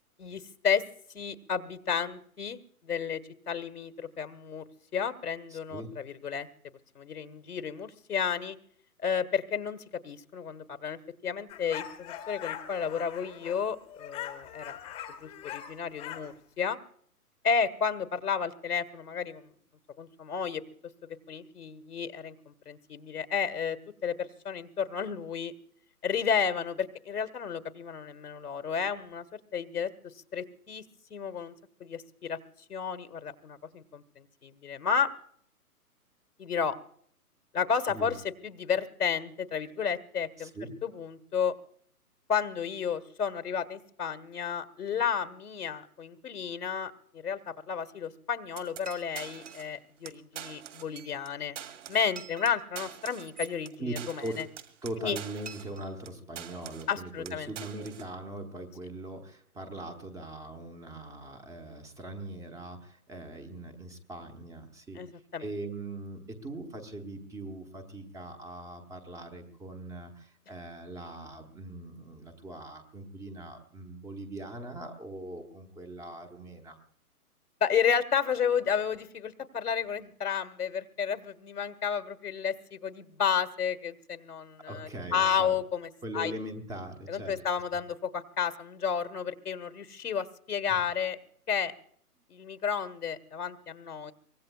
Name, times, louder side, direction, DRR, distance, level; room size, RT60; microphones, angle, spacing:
voice 1, 0.2-0.8 1.1-3.2 3.5-4.6 4.9-6.5 6.9-8.6 9.0-14.8 15.2-16.8 17.4-19.5 20.0-20.6 21.3-23.8 24.0-25.5 26.0-29.9 30.3-30.8 31.1-31.5 31.8-32.4 32.7-35.1 36.4-36.7 37.5-38.2 38.4-40.5 40.8-41.5 42.3-51.6 51.9-54.4 55.0-55.2 56.9-57.5 64.9-65.4 77.6-86.3 87.1-91.2 91.5-91.7 92.3-94.1, left 7 dB, 75° left, 11 dB, 1.5 m, -32 dB
voice 2, 5.5-5.9 37.9-38.1 40.4-40.7 53.8-54.4 54.8-65.0 65.4-76.8 84.7-85.5 86.0-87.4 90.7-90.8, right 2 dB, 5° right, 5 dB, 1.0 m, -41 dB
sound 1, 11.5-16.3, left 11 dB, 10° left, 1.1 m, -42 dB
sound 2, 48.6-49.7 50.0-50.1 50.3-51.3 51.5-56.1 56.4-56.9 57.2-58.1, right 9 dB, 50° right, 2.0 m, -44 dB
24.0 x 19.5 x 2.3 m, 0.63 s
hypercardioid pair, 140°, 46 cm